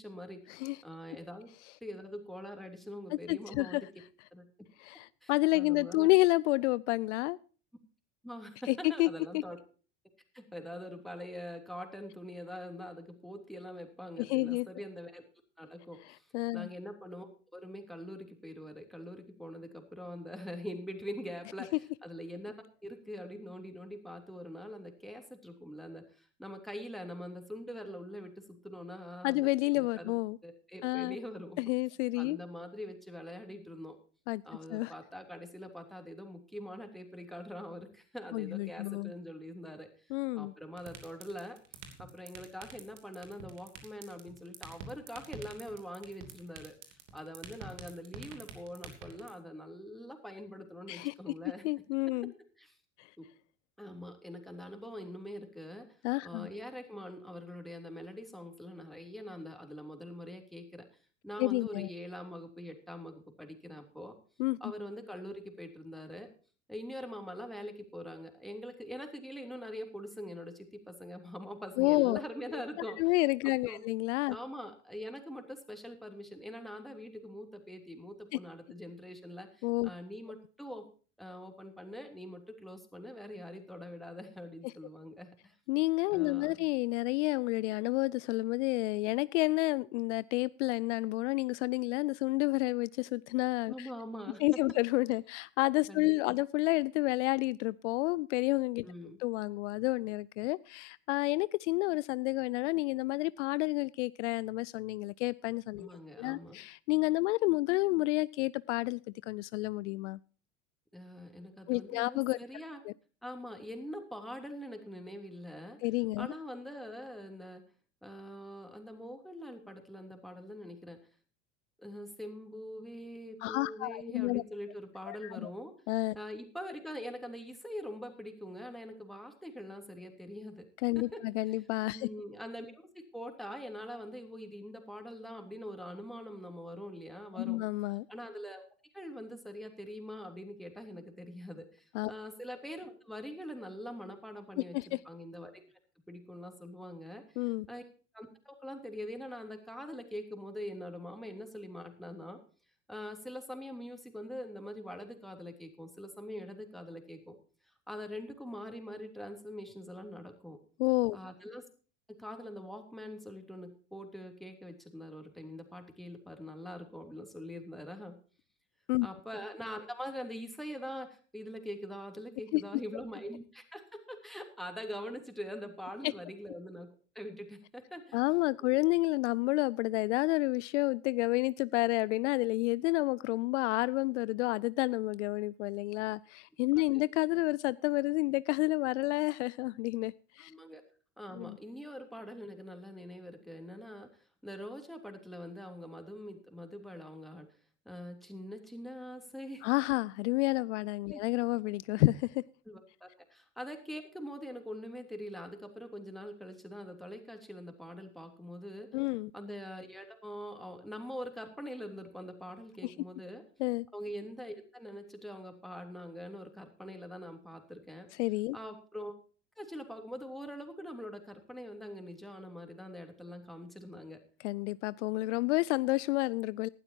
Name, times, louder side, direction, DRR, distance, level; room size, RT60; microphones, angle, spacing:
voice 1, 0.0-0.4 0.8-1.5 1.8-3.9 4.3-4.4 5.2-6.1 8.2-9.6 10.3-15.2 15.6-22.5 22.8-29.5 29.7-30.1 30.4-31.6 32.1-34.0 34.4-41.6 42.0-51.6 52.6-52.8 53.2-53.3 53.8-55.9 56.2-60.8 61.2-64.1 64.6-66.3 66.7-73.0 73.7-73.8 74.3-80.9 81.2-85.6 86.1-86.7 93.7-94.4 95.9-96.4 98.8-99.2 105.8-106.6 110.9-112.8 113.2-115.8 116.2-117.6 118.0-121.0 121.8-125.7 126.1-130.7 130.9-131.6 131.9-137.6 138.1-138.6 138.9-145.6 146.1-147.8 148.1-152.4 152.9-157.4 157.9-160.6 161.1-161.6 162.2-168.1 169.0-176.9 177.1-178.2 178.6-178.8 186.8-186.9 190.4-190.8 191.2-194.1 194.4-197.5 197.8-199.7 201.1-201.2 202.7-208.9 209.3-213.4 213.9-218.1 218.5-219.1 219.6-224.2, equal, ahead, 4 dB, 3.2 m, -44 dB
voice 2, 3.3-3.8 4.8-7.4 8.7-9.4 14.2-14.7 16.1-16.7 29.2-30.4 30.8-31.2 31.6-32.4 34.3-34.4 34.7-34.9 38.3-39.1 40.1-40.5 50.9-51.1 51.6-52.3 53.0-53.1 56.0-56.5 61.4-61.9 64.4-64.6 71.8-72.2 72.5-72.6 73.0-74.4 79.6-79.9 84.6-84.7 85.7-93.9 94.4-98.9 99.2-105.9 106.2-109.0 109.3-110.2 111.7-112.4 112.9-113.0 115.8-116.3 123.4-124.4 125.1-125.5 125.9-126.1 130.8-132.1 137.4-138.1 141.9-142.1 144.7-145.0 147.4-147.7 160.8-161.2 168.9-169.1 172.5-172.6 176.0-176.1 178.1-190.5 191.4-191.6 199.6-202.4 208.9-209.3 212.8-212.9 213.6-213.9 218.2-218.6 224.4-226.7, left 21 dB, 70° left, 20 dB, 0.5 m, -30 dB
sound 1, 40.8-49.3, right 8 dB, 70° right, 3.2 m, -45 dB
19.0 x 12.0 x 2.9 m, 0.39 s
hypercardioid pair, 85°, 37 cm